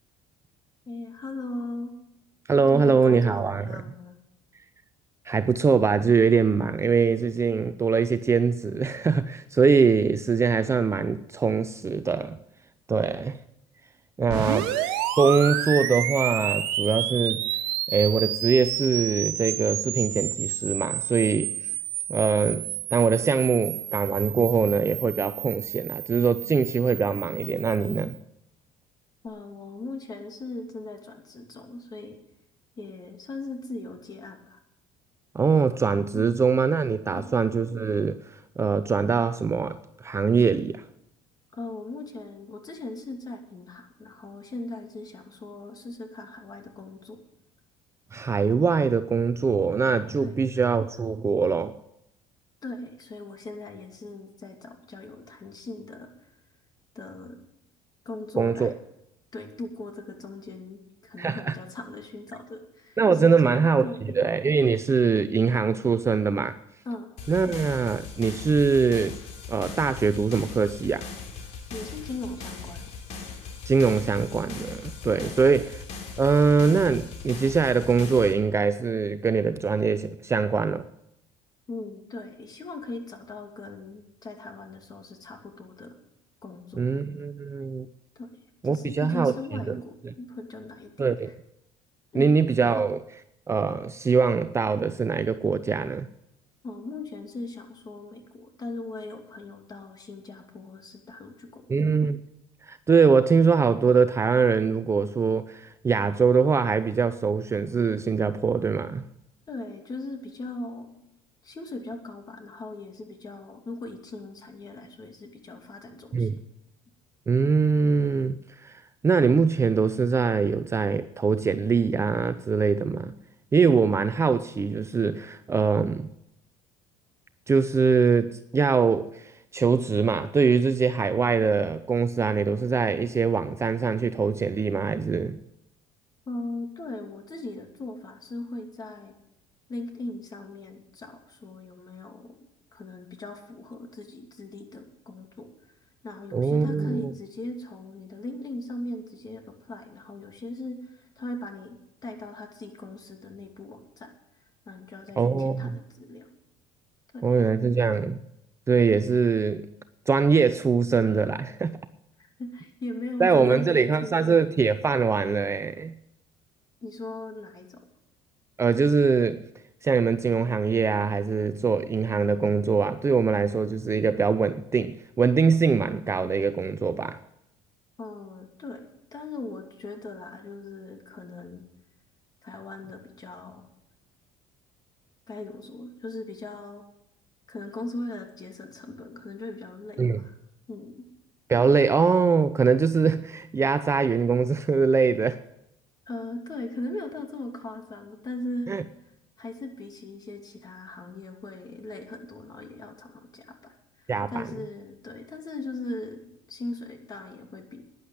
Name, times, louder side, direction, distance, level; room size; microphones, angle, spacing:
voice 1, 0.9-1.9 2.7-4.2 14.2-14.5 29.2-32.2 32.8-34.6 36.1-36.3 37.1-37.3 41.5-47.2 50.2-50.5 52.6-56.4 56.9-57.4 58.0-58.7 59.3-64.1 66.8-67.1 71.7-72.9 75.2-75.3 81.7-86.0 86.4-86.9 88.1-88.3 88.6-90.9 91.2-91.3 92.1-92.3 96.6-101.7 109.5-110.9 111.4-116.4 136.3-139.1 139.7-142.4 142.7-145.5 146.0-154.1 154.7-156.3 157.1-157.2 162.2-164.1 165.5-165.6 166.8-167.8 178.0-181.6 182.4-183.6 185.3-186.8 187.5-190.3 190.7-191.1 196.1-198.7 199.4-206.2 206.5-207.9, left 2 dB, 30° left, 2.6 m, -39 dB
voice 2, 2.5-3.8 5.3-12.4 12.9-13.4 14.2-14.7 15.2-17.4 17.9-21.5 22.1-28.2 35.3-40.8 48.1-51.7 58.4-58.7 61.2-61.5 63.0-63.9 64.1-66.6 67.3-69.2 69.5-71.1 73.7-75.8 76.2-80.8 86.8-87.9 88.6-89.3 89.7-89.8 91.0-91.3 92.1-93.0 93.5-96.1 101.7-102.2 102.7-109.0 116.1-116.3 117.3-123.1 123.5-126.1 127.5-135.4 146.3-147.1 155.2-155.7 157.2-158.2 158.7-159.7 160.1-161.8 163.2-166.0 168.6-169.4 169.8-177.2 190.0-190.2 191.5-195.4 198.7-198.8 204.1-204.4, right 5 dB, 20° right, 0.6 m, -23 dB
sound 1, 14.3-28.1, right 13 dB, 90° right, 1.3 m, -30 dB
sound 2, 67.2-78.3, left 5 dB, 60° left, 3.1 m, -39 dB
12.0 x 10.5 x 7.9 m
cardioid pair, 115°, 13 cm